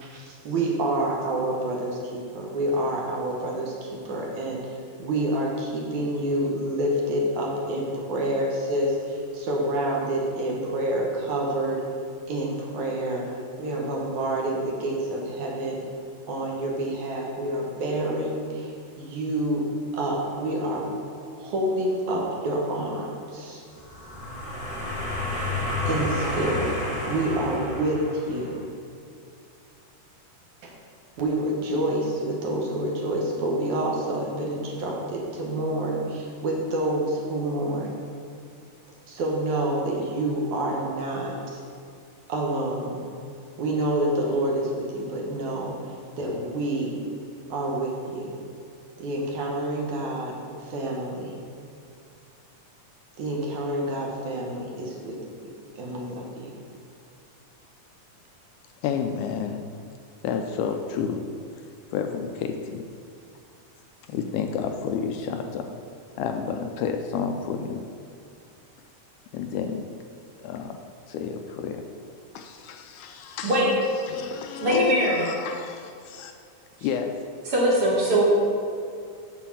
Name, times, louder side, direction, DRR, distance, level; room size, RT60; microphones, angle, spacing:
voice 1, 0.0-11.8 12.3-15.8 16.3-18.7 19.0-19.6 19.9-20.9 21.3-23.6 25.9-26.7 27.1-28.0 28.3-28.5 30.6-30.7 31.2-37.9 39.1-41.6 42.3-43.0 43.6-47.0 47.5-48.4 49.0-50.4 50.6-51.4 53.2-55.2 55.8-56.5, right 1 dB, 65° right, -2 dB, 2.5 m, -28 dB
sound 1, 23.8-28.5, left 1 dB, 5° right, 1.2 m, -30 dB
voice 2, 58.8-59.6 60.2-61.3 61.9-62.9 64.1-65.7 66.2-67.8 69.3-69.9 70.4-70.8 71.1-71.8 72.4-73.6 74.0-76.3 76.8-77.1, left 6 dB, 80° left, 5 dB, 1.9 m, -30 dB
voice 3, 74.6-75.3 77.5-78.3, right 1 dB, 50° right, -5 dB, 2.1 m, -21 dB
8.3 x 4.8 x 7.1 m, 2.4 s
omnidirectional pair, 3.8 m